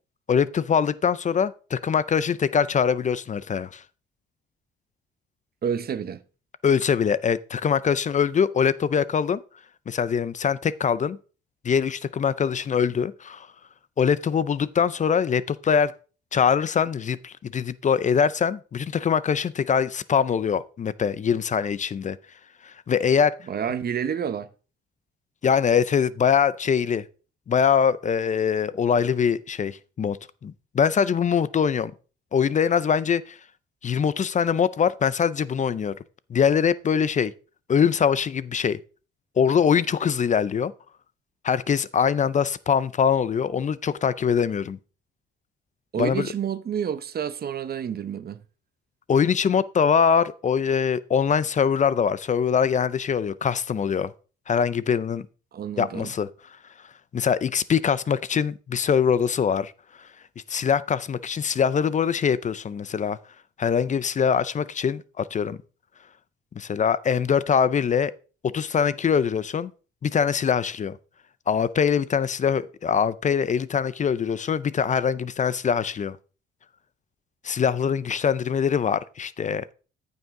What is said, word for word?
O laptopu aldıktan sonra takım arkadaşını tekrar çağırabiliyorsun haritaya. Ölse bile. Ölse bile. Evet, takım arkadaşın öldü. O laptopu yakaladın. Mesela diyelim sen tek kaldın. Diğer üç takım arkadaşın öldü. O laptopu bulduktan sonra laptopla eğer çağırırsan, rep- redeploy edersen bütün takım arkadaşın tekrar spawn oluyor map'e yirmi saniye içinde. Ve eğer Bayağı hileli bir olay. yani evet, evet bayağı şeyli, bayağı eee, olaylı bir şey mod. Ben sadece bu modda oynuyorum. Oyunda en az bence yirmi otuz tane mod var. Ben sadece bunu oynuyorum. Diğerleri hep böyle şey. Ölüm savaşı gibi bir şey. Orada oyun çok hızlı ilerliyor. Herkes aynı anda spam falan oluyor. Onu çok takip edemiyorum. Oyun Bana böyle içi mod mu yoksa sonradan indirme mi? oyun içi mod da var. O, e, online serverlar da var. Serverlar genelde şey oluyor. Custom oluyor. Herhangi birinin Anladım. yapması. Mesela X P kasmak için bir server odası var. İşte silah kasmak için silahları bu arada şey yapıyorsun mesela. Herhangi bir silahı açmak için atıyorum. Mesela M dört A bir ile otuz tane kilo öldürüyorsun. Bir tane silah açılıyor. A W P ile bir tane silah A W P ile elli tane kilo öldürüyorsun. Bir tane herhangi bir tane silah açılıyor. Silahların güçlendirmeleri var. İşte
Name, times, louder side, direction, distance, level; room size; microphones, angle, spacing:
voice 1, 0.3-3.8 6.6-9.4 9.9-11.2 11.6-13.5 14.0-15.9 16.3-22.2 22.6-23.5 25.4-27.0 27.5-30.2 30.4-31.9 32.3-33.4 33.8-35.9 36.3-37.3 37.7-38.8 39.4-40.7 41.4-44.8 46.0-46.3 49.1-54.1 54.5-55.3 55.8-56.3 57.1-59.7 60.5-63.2 63.6-65.6 66.6-68.1 68.4-69.7 70.0-71.0 71.5-76.2 77.4-79.7, left 7 dB, 40° left, 0.5 m, -23 dB
voice 2, 5.6-6.2 23.5-24.5 45.9-48.4 55.5-56.1, right 8 dB, 50° right, 0.9 m, -29 dB
14.0 x 5.5 x 3.7 m
cardioid pair, 90°, 20 cm